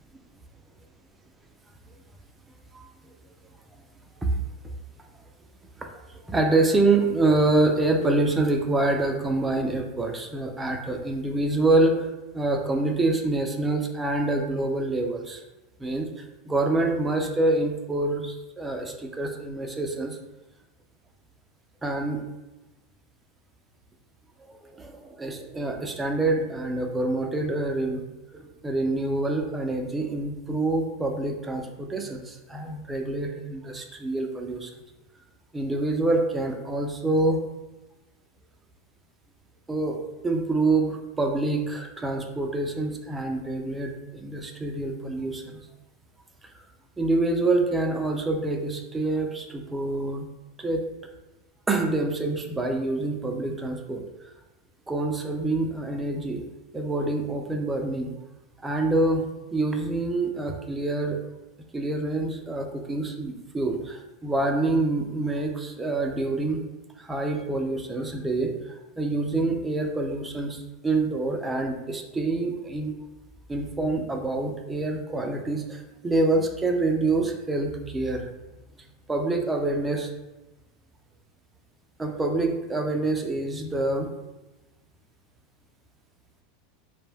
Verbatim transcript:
Addressing uh, air pollution required uh, combined efforts uh, at uh, individual, uh, communities, nationals, and uh, global levels. Means government must uh, enforce uh, stickers emissions and is- uh, standard and uh, promoted uh, re- renewable energy, improve public transportations, and regulate industrial pollution. Individual can also uh, improve public transportations and regulate industrial pollution. Individual can also take steps to protect themselves by using public transport, conserving uh, energy, avoiding open burning, and uh, using uh, clear clearance uh, cooking fuel. Warning makes uh, during high pollution day, uh, using air pollution indoor and staying in, informed about air qualities levels can reduce health care. Public awareness uh, public awareness is the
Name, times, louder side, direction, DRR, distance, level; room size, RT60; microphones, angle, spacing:
voice 1, 2.7-3.1 4.2-4.4 5.8-15.4 15.8-20.2 21.8-22.2 24.5-28.0 28.3-34.7 35.5-37.4 39.7-45.6 47.0-50.3 50.6-50.8 51.7-54.0 54.9-56.4 56.7-58.1 58.6-59.2 59.5-61.2 61.7-66.6 67.0-73.0 73.5-78.3 79.1-80.1 82.0-84.3, right 2 dB, 15° right, 3 dB, 0.4 m, -26 dB
2.2 x 2.1 x 3.3 m, 1.0 s
supercardioid pair, 120°, 0 cm